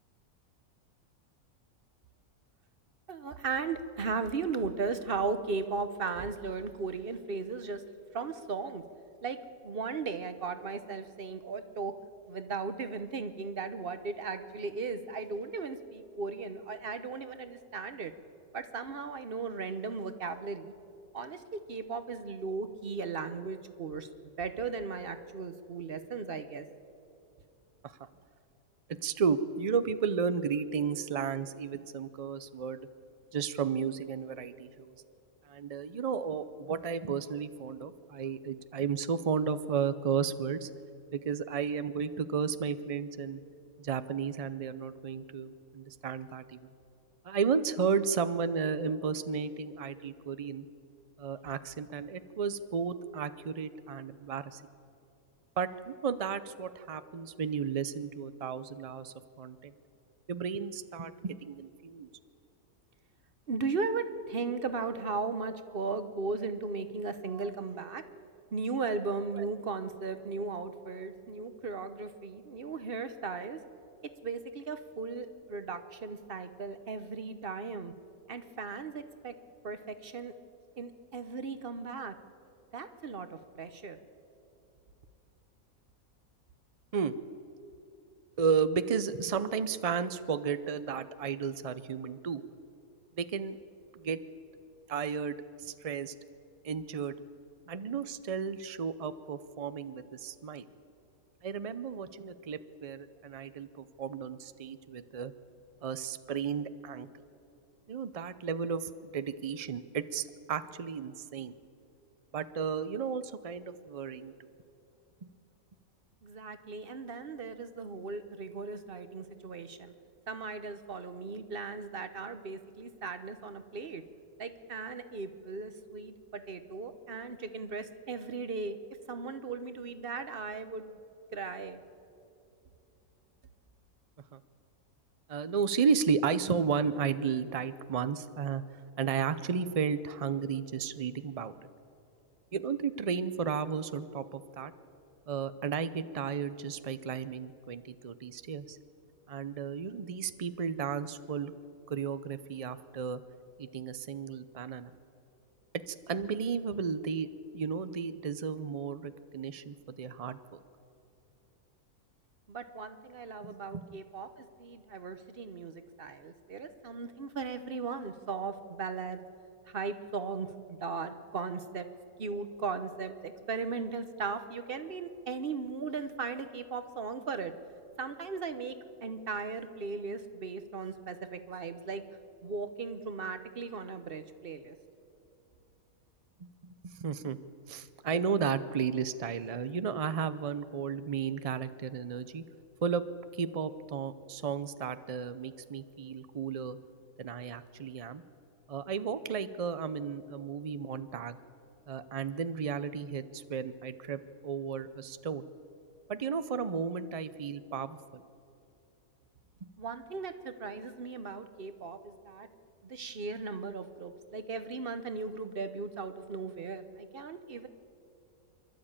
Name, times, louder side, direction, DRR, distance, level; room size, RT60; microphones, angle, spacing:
voice 1, 3.1-7.8 8.1-8.8 9.2-9.4 9.6-11.9 12.3-18.1 18.5-20.7 21.1-24.1 24.4-26.6 63.5-68.0 68.5-73.6 74.2-77.9 78.3-79.3 79.6-80.3 80.8-82.1 82.7-84.0 116.2-119.9 120.3-124.0 124.4-128.8 129.1-131.0 131.3-131.8 162.5-169.2 169.7-171.9 172.2-177.5 178.0-178.8 179.0-182.0 182.4-184.7 209.8-212.5 212.8-217.7, right 4 dB, 45° right, 10 dB, 1.0 m, -37 dB
voice 2, 28.9-32.9 33.3-34.9 35.4-40.7 41.1-43.4 43.8-46.7 47.2-50.7 51.2-54.7 55.6-59.7 60.3-62.1 69.3-69.5 86.9-87.2 88.4-92.4 93.2-93.6 93.9-94.2 94.9-96.1 96.6-97.2 97.7-100.7 101.4-105.3 105.8-107.1 107.9-111.5 112.3-114.3 134.3-134.4 135.3-138.6 139.0-141.5 142.5-144.7 145.3-148.8 149.3-151.5 151.9-153.2 153.6-154.9 155.9-157.3 157.5-160.6 163.4-163.9 186.4-187.4 187.7-192.4 192.8-193.0 193.3-196.8 197.2-198.2 198.7-201.4 201.9-205.4 206.1-208.2 209.6-209.7, right 6 dB, 70° right, 13 dB, 0.3 m, -33 dB
26.5 x 12.0 x 8.8 m, 2.7 s
omnidirectional pair, 1.5 m